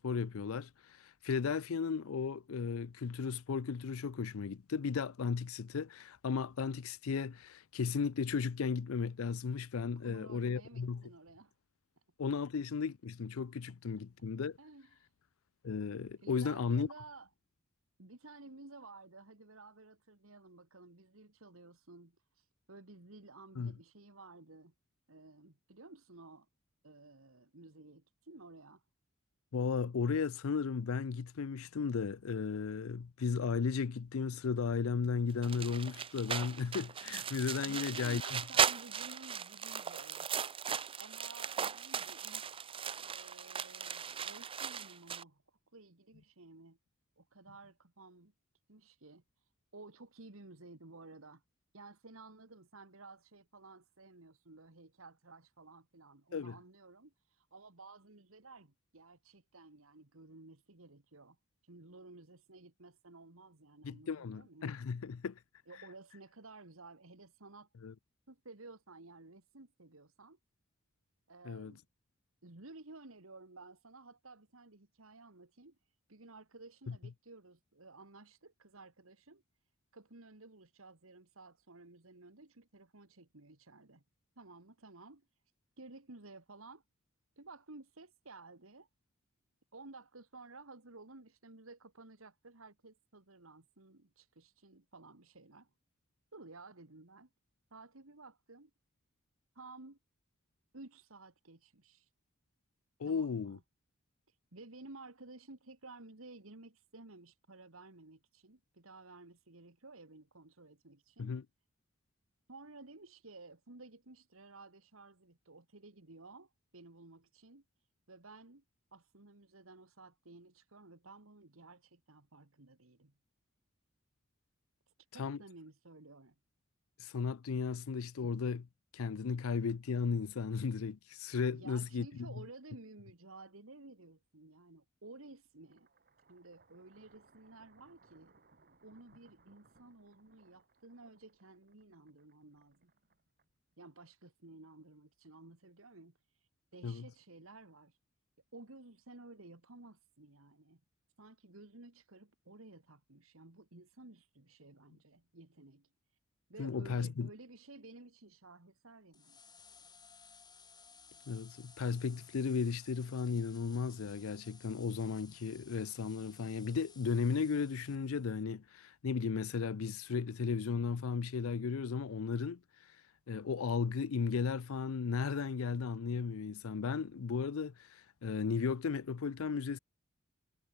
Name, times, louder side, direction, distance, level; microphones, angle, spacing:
voice 1, 0.0-11.0 12.2-14.6 15.6-16.9 23.6-23.7 29.5-38.4 56.3-56.5 63.8-65.4 67.8-67.9 71.5-71.7 76.9-77.0 103.0-103.6 111.2-111.4 125.2-125.4 127.0-128.7 128.9-132.3 146.8-147.0 156.6-157.3 161.3-172.6 173.3-179.8, left 5 dB, 80° left, 0.5 m, -35 dB
voice 2, 10.0-11.5 14.6-15.1 16.2-17.3 18.0-24.7 25.1-26.5 26.8-28.8 37.6-40.3 41.0-42.6 43.0-46.8 47.2-48.3 48.7-51.4 51.7-61.4 61.6-64.7 65.7-67.7 68.3-70.4 71.3-71.8 72.4-79.4 79.9-84.0 84.4-85.2 85.8-86.8 87.4-88.9 89.7-95.7 96.3-97.3 97.7-98.7 99.6-100.0 100.7-102.1 103.1-103.6 104.3-111.3 112.5-117.6 118.1-118.6 118.9-123.1 125.1-126.3 131.5-135.9 136.3-138.3 138.8-142.9 143.8-148.0 148.5-150.8 151.2-155.9 156.5-159.4, right 3 dB, 75° right, 2.2 m, -54 dB
sound 1, 35.4-45.2, right 7 dB, 25° right, 0.5 m, -37 dB
sound 2, 135.5-143.8, right 3 dB, 50° right, 6.7 m, -68 dB
sound 3, 159.1-168.4, left 5 dB, 20° left, 3.5 m, -59 dB
head